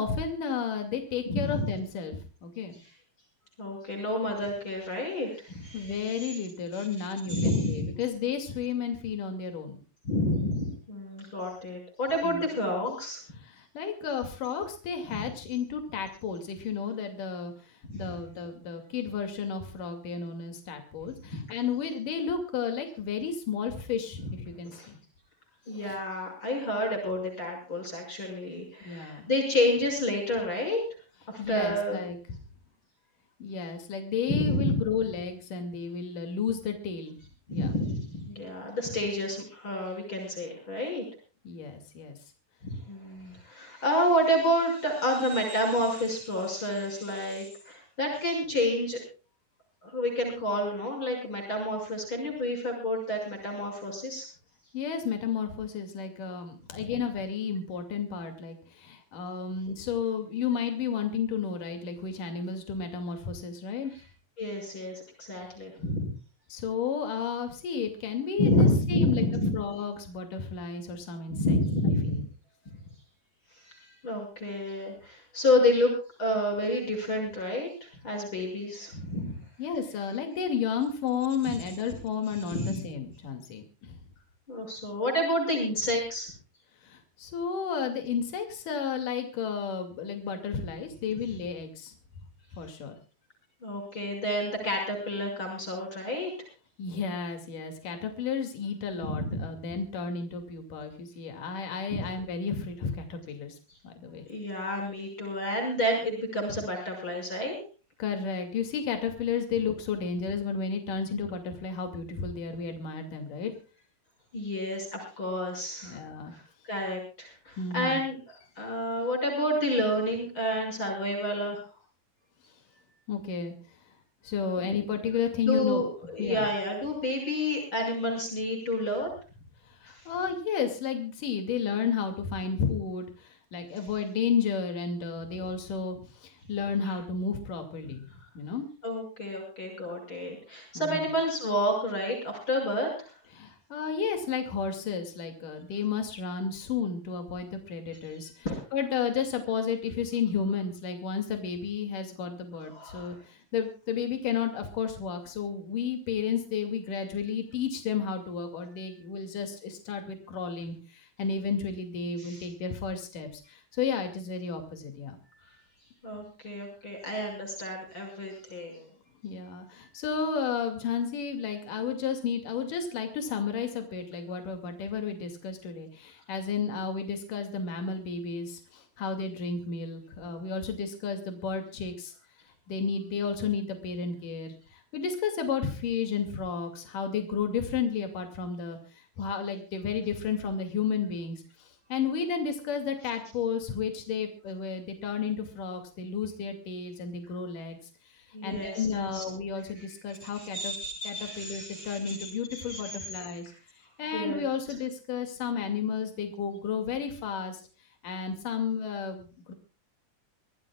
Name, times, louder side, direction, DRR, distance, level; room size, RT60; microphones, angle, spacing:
voice 1, 0.0-2.7 5.7-9.8 12.2-12.4 13.4-17.5 17.9-25.0 25.7-26.0 28.8-29.3 31.4-32.2 33.4-37.2 37.5-37.7 41.5-42.2 54.7-63.9 66.5-69.3 69.5-71.6 72.1-72.2 79.6-84.0 86.8-91.9 92.6-93.0 96.8-103.6 103.8-104.2 108.0-113.5 115.8-116.3 117.6-118.0 123.1-123.5 124.2-125.8 126.2-126.5 129.8-136.0 136.2-138.0 138.4-138.7 140.8-141.1 143.4-148.3 148.7-165.2 169.2-182.1 182.7-184.5 184.9-188.8 189.2-191.4 191.9-197.8 198.4-200.7 201.1-203.5 204.0-207.6 208.0-209.5, left 6 dB, 70° left, 5 dB, 4.1 m, -32 dB
voice 2, 1.3-1.7 2.7-2.9 3.6-6.4 6.7-7.9 10.0-13.2 15.1-15.3 17.9-18.1 21.3-21.4 24.2-24.3 24.6-24.9 25.7-30.8 31.3-32.0 34.3-34.8 37.5-41.1 42.6-49.0 49.8-54.3 56.7-56.9 64.4-66.1 68.4-69.5 71.3-72.2 73.6-75.9 76.2-79.3 81.4-81.6 82.3-82.8 84.5-86.3 93.6-96.3 99.0-99.4 101.9-102.0 104.3-107.6 114.3-116.0 116.3-116.4 116.7-118.2 118.6-121.6 124.6-124.7 125.4-129.1 129.9-130.0 136.8-136.9 138.8-143.1 148.1-148.2 148.5-148.6 152.6-153.2 162.2-162.5 166.0-168.9 198.3-199.2 199.8-199.9 200.2-203.1 204.1-204.4, left 1 dB, 35° left, 2 dB, 7.3 m, -30 dB
25.0 x 19.0 x 2.4 m, 0.36 s
omnidirectional pair, 3.8 m